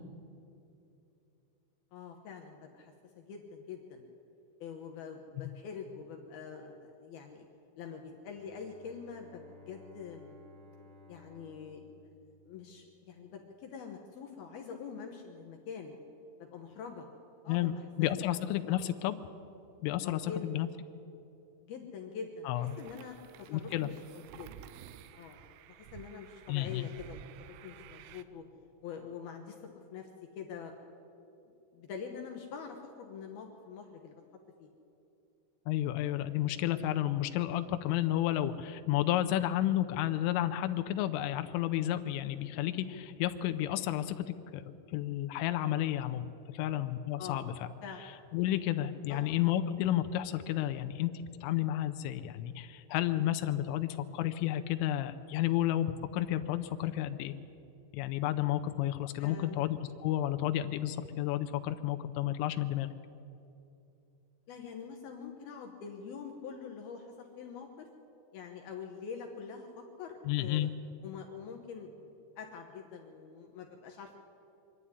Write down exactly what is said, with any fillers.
آه فعلًا بابقى حسّاسة جدًا، جدًا، آآ وب باتحرج وبابقى يعني لمّا بيتقال لي أي كلمة بابقى بجد يعني مش يعني بابقى كده مكسوفة وعايزة أقوم أمشي من المكان، بابقى مُحرَجة، آه تمام، بابقى حسّاسة بيأثّر على جدًا ثقتِك بنفسِك طَب؟ بيأثّر على ثقتِك بنفسِك؟ جدًا، جدًا، جدًا، آه، باحس إن أنا تصرُّفي مشكلة. مش مضبوط، آه، باحس إن أنا مش إمم، طبيعية إمم. كده وتصرُّفي مش مضبوط و و وما عنديش ثقة في نفسي كده، بدليل إن أنا مش باعرف أخرج من الموقف المُحرِج اللي باتحط فيه. أيوه، أيوه، لأ دي مشكلة فعلًا، والمشكلة الأكبر كمان إن هو لو الموضوع زاد عنّه ك عن زاد عن حدُّه كده وبقى عارفة اللي هو بيزو يعني بيخلّيكِ يفق بيأثّر على ثقتِك في الحياة العملية عمومًا، ففعلًا الموضوع صعب آه، فعلًا. فعلًا. قولي لي كده، يعني آه. المواقف دي لمّا بتحصل كده يعني أنتِ بتتعاملي معاها إزاي؟ يعني هل مثلًا بتقعدي تفكّري فيها كده يعني ولو بتفكّري فيها بتقعدي تفكّري فيها قد إيه؟ يعني بعد الموقف ما يخلص كده ممكن آآ تقعدي أسبوع والّا تقعدي قد إيه بالضبط كده تقعدي تفكّري في الموقف ده وما يطلعش من دماغِك؟ لأ، يعني مثلًا ممكن أقعد اليوم كلّه اللي هو حصل فيه الموقف، يعني أو الليلة كلّها أفكّر إمم، إمم. آآ وم وممكن أتعب جدًا وما بابقاش عارفة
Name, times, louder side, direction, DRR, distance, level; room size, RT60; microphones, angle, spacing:
voice 1, 1.9-4.0 4.6-7.5 7.8-10.4 11.1-11.9 12.5-16.0 16.4-17.1 17.4-17.7 18.0-18.1 18.7-18.8 20.0-20.7 21.6-23.9 24.4-24.5 25.2-25.4 25.7-27.2 27.5-28.4 28.8-29.6 29.9-30.1 30.4-30.7 31.7-34.2 34.6-34.7 36.5-36.6 47.2-47.5 47.8-48.1 49.1-49.3 53.5-53.7 59.2-59.7 64.5-67.9 68.3-70.7 71.0-74.2, left 6 dB, 70° left, 2 dB, 2.5 m, -45 dB
Bowed string instrument, 8.1-13.1, left 2 dB, 65° right, 1.1 m, -58 dB
voice 2, 17.5-19.2 19.8-20.7 22.5-22.8 23.5-23.9 26.5-26.9 35.7-44.6 44.9-46.3 46.5-47.5 48.3-57.3 57.9-62.9 70.3-70.7, left 13 dB, 90° left, 9 dB, 3.2 m, -31 dB
sound 1, 22.5-28.2, right 11 dB, 85° right, 3.2 m, -53 dB
24.0 x 11.0 x 9.8 m, 2.8 s
omnidirectional pair, 5.7 m